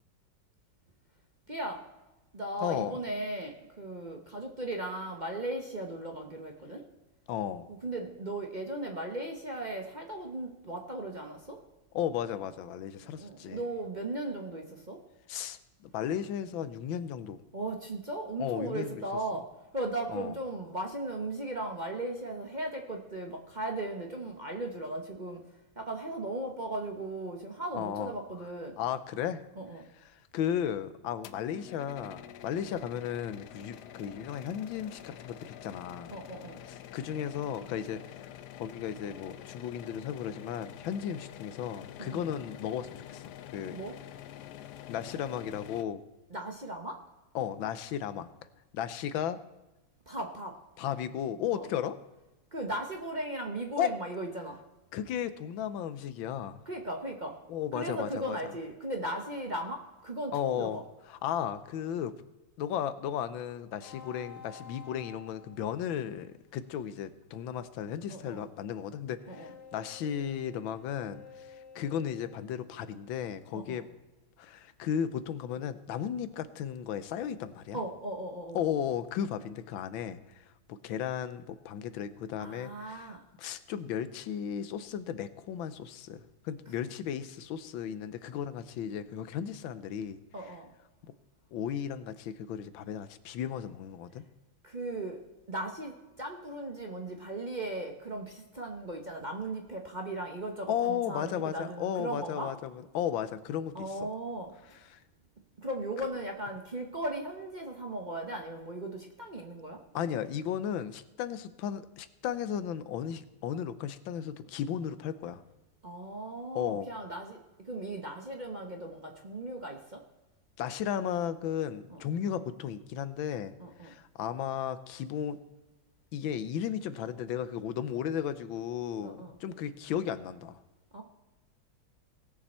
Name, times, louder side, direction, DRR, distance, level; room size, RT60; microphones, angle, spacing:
voice 1, 1.5-1.8 2.3-6.8 7.7-11.6 13.1-15.0 17.5-28.8 29.6-29.8 36.1-36.6 42.0-42.3 43.7-43.9 46.3-47.0 50.1-50.6 51.5-51.7 52.5-54.6 56.7-57.4 57.7-60.8 68.1-68.4 69.3-69.5 73.5-73.8 77.7-78.6 82.4-83.2 90.3-90.7 94.6-95.2 95.5-102.5 103.7-104.8 105.6-109.8 115.8-117.4 117.7-120.0 121.9-122.0 123.6-123.9 129.0-129.3 130.9-131.0, right 1 dB, 30° right, 2 dB, 0.9 m, -37 dB
voice 2, 2.6-3.0 7.3-7.7 11.9-13.6 15.3-17.4 18.4-19.0 20.1-20.3 27.7-28.1 28.8-29.4 30.1-36.1 36.7-38.3 38.6-43.8 44.9-46.0 47.3-48.3 48.7-49.4 50.8-52.0 53.8-54.0 54.9-56.6 57.5-58.4 60.3-60.8 61.1-62.1 62.6-73.9 74.4-77.8 78.5-83.1 83.4-90.2 91.5-94.2 100.7-103.9 109.9-115.4 116.5-116.9 120.6-123.5 123.8-125.4 126.1-130.6, left 9 dB, 85° left, 13 dB, 1.5 m, -35 dB
Stove Overhead Fan (Low), 31.2-45.8, left 11 dB, 70° left, 1.1 m, -47 dB
sound 1, 63.7-65.9 69.2-72.3, left 6 dB, 55° left, 1.8 m, -51 dB
19.0 x 7.0 x 4.3 m, 1.1 s
omnidirectional pair, 2.1 m